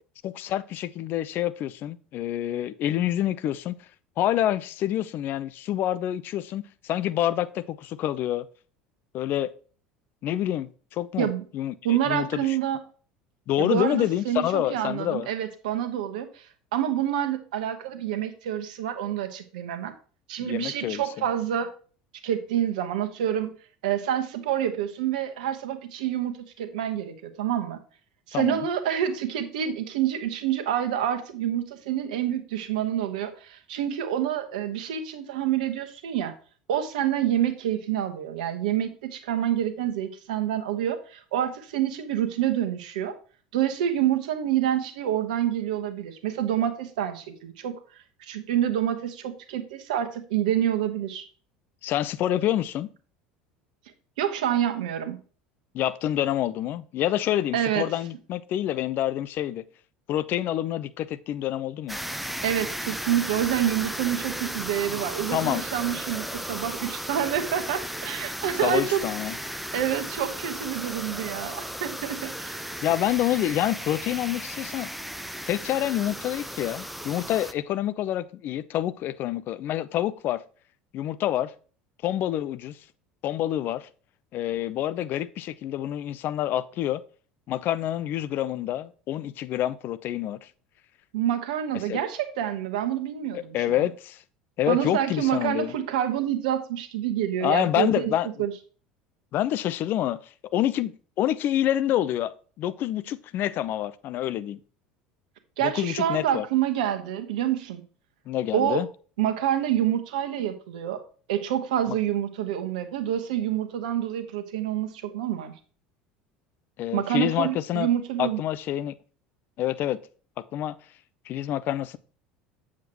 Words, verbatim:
çok sert bir şekilde şey yapıyorsun. E, elini yüzünü yıkıyorsun. Hala hissediyorsun yani su bardağı içiyorsun. Sanki bardakta kokusu kalıyor. Böyle ne bileyim çok Ya mu yum, bunlar yumurta düş. hakkında ya bu Doğru değil mi arada dediğim? seni Sana da çok var, iyi sende de anladım. var. Evet bana da oluyor. Ama bununla alakalı bir yemek teorisi var. Onu da açıklayayım hemen. Şimdi bir Yemek şeyi çok teorisi. fazla tükettiğin zaman atıyorum e, sen spor yapıyorsun ve her sabah bir çiğ yumurta tüketmen gerekiyor, tamam mı? Sen Tamam. onu tükettiğin ikinci, üçüncü ayda artık yumurta senin en büyük düşmanın oluyor. Çünkü ona e, bir şey için tahammül ediyorsun ya. O senden yemek keyfini alıyor. Yani yemekte çıkarman gereken zevki senden alıyor. O artık senin için bir rutine dönüşüyor. Dolayısıyla yumurtanın iğrençliği oradan geliyor olabilir. Mesela domates de aynı şekilde. Çok küçüklüğünde domates çok tükettiyse artık iğreniyor olabilir. Sen spor yapıyor musun? Yok şu an yapmıyorum. Yaptığın dönem oldu mu? Ya da şöyle diyeyim, spordan Evet. gitmek değil de benim derdim şeydi. Protein alımına dikkat ettiğin dönem oldu mu? Evet kesinlikle. O yüzden yumurtanın çok kötü değeri var. Ilık Tamam. haşlanmış yumurta sabah üç tane. Sabah üç Çok, tane. evet çok kötü bir durumdu ya. Ya ben de onu diyorum. Yani protein almak istiyorsan tek çaren yumurta değil ki ya. Yumurta ekonomik olarak iyi. Tavuk ekonomik olarak. Mesela tavuk var. Yumurta var. Ton balığı ucuz. Ton balığı var. Ee, bu arada garip bir şekilde bunu insanlar atlıyor. Makarnanın yüz gramında on iki gram protein var. Makarnada Mesela gerçekten mi? Ben bunu bilmiyordum şu an. evet. Evet Bana yok sanki gibi makarna sanılıyor. full karbonhidratmış gibi geliyor. Aynen Yani ben de protein ben sıfır. ben de şaşırdım ona. on iki on iki iyilerinde oluyor. dokuz buçuk net ama var. Hani öyle diyeyim. Gerçi şu dokuz buçuk anda net var. aklıma geldi biliyor musun? Ne geldi? O makarna yumurtayla yapılıyor. E çok fazla Ma- yumurta ve unla yapılıyor. Dolayısıyla yumurtadan dolayı protein olması çok normal. e, Makarna Filiz full markasını yumurta ve un. aklıma şeyini evet evet aklıma Filiz makarnasını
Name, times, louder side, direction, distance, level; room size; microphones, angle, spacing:
voice 1, 0.2-3.8 4.2-8.5 9.1-9.5 10.2-12.6 13.5-15.3 20.4-21.0 28.3-28.7 51.8-52.9 55.7-59.6 60.1-62.0 65.3-65.6 68.6-69.4 72.8-74.9 75.5-80.4 80.9-81.5 82.0-82.8 83.2-83.9 84.3-87.0 87.5-90.5 91.9-92.0 93.3-94.2 94.6-95.7 97.4-98.3 99.3-100.2 100.5-104.6 105.6-106.4 108.3-108.9 111.9-112.0 116.8-117.9 118.2-118.9 119.6-120.0 120.5-120.8 121.3-122.0, left 12 dB, 50° left, 0.5 m, -27 dB
voice 2, 11.8-12.8 13.6-16.5 16.7-19.9 20.3-21.7 22.2-23.5 23.8-27.8 28.3-36.3 36.7-43.2 43.5-47.8 48.2-51.2 54.2-55.2 57.5-57.9 62.4-69.0 69.7-72.6 91.1-93.9 94.7-98.1 98.4-98.5 105.6-107.8 108.5-108.8 109.2-111.0 111.3-115.5 116.9-118.4, right 10 dB, 75° right, 1.1 m, -27 dB
sound 1, 61.9-77.5, equal, ahead, 0.7 m, -35 dB
7.7 x 7.3 x 3.0 m
hypercardioid pair, 75°, 4 cm